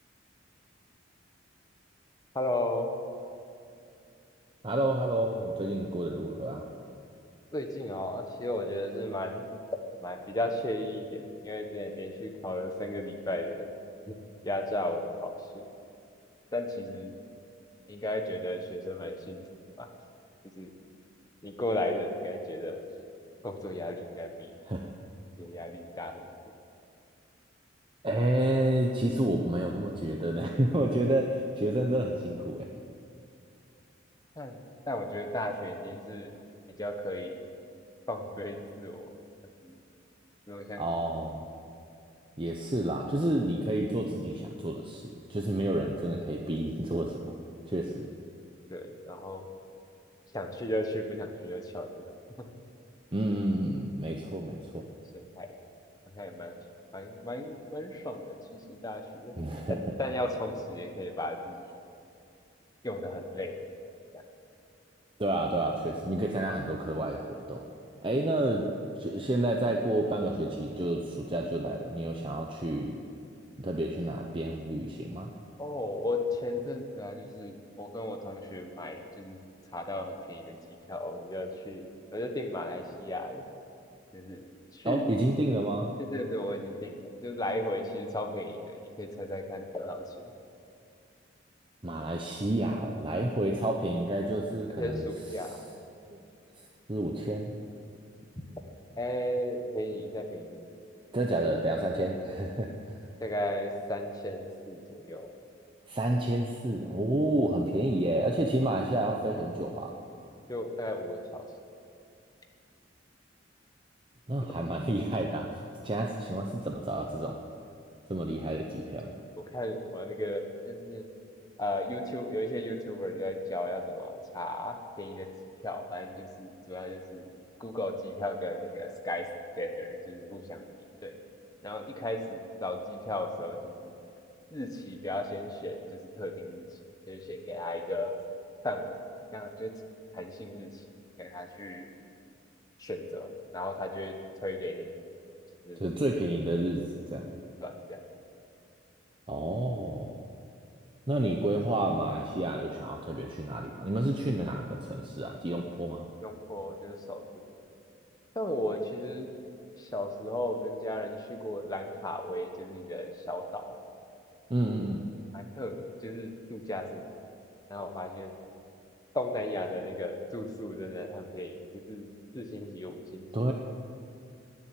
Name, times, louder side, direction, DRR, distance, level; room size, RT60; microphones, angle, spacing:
voice 1, 2.3-2.9 7.5-9.4 10.0-13.7 14.1-14.2 14.4-15.6 16.5-17.1 17.9-19.4 19.8-19.9 20.5-20.7 21.4-22.8 23.4-24.5 25.4-26.2 34.4-34.6 34.9-36.3 36.7-37.4 38.1-39.1 39.6-39.8 40.5-40.8 48.7-49.5 50.3-51.9 52.4-52.5 55.1-55.5 56.1-56.6 56.9-59.3 60.0-61.6 62.8-63.6 64.1-64.2 75.6-79.4 79.7-80.6 80.9-83.4 84.1-84.4 84.7-85.0 86.1-90.3 94.8-95.7 99.0-100.6 103.2-105.3 110.5-111.5 119.5-121.1 121.6-125.3 125.6-127.3 127.6-129.3 129.6-130.7 131.0-131.2 131.6-133.9 134.5-136.7 137.1-138.2 138.6-138.9 139.3-139.7 140.1-140.8 141.2-141.9 142.8-144.9 145.6-145.8 147.6-148.0 156.2-157.6 158.3-159.3 159.8-163.8 165.3-167.0 167.7-168.3 169.1-173.3, left 1 dB, 20° left, 4 dB, 1.2 m, -35 dB
voice 2, 4.6-6.7 24.7-24.9 28.0-32.7 40.8-41.4 42.4-47.3 47.6-48.1 53.1-54.9 59.4-59.8 65.2-67.6 68.0-68.7 69.0-73.0 73.6-75.3 84.8-85.9 91.8-95.1 95.4-95.5 96.1-96.2 96.9-97.5 101.1-103.0 105.9-110.0 114.3-117.4 118.1-119.1 145.8-146.8 147.1-147.3 149.3-150.2 151.1-156.1 164.5-165.0 173.3-173.5, right 1 dB, 25° right, 1 dB, 0.9 m, -30 dB
19.5 x 7.4 x 8.4 m, 2.5 s
head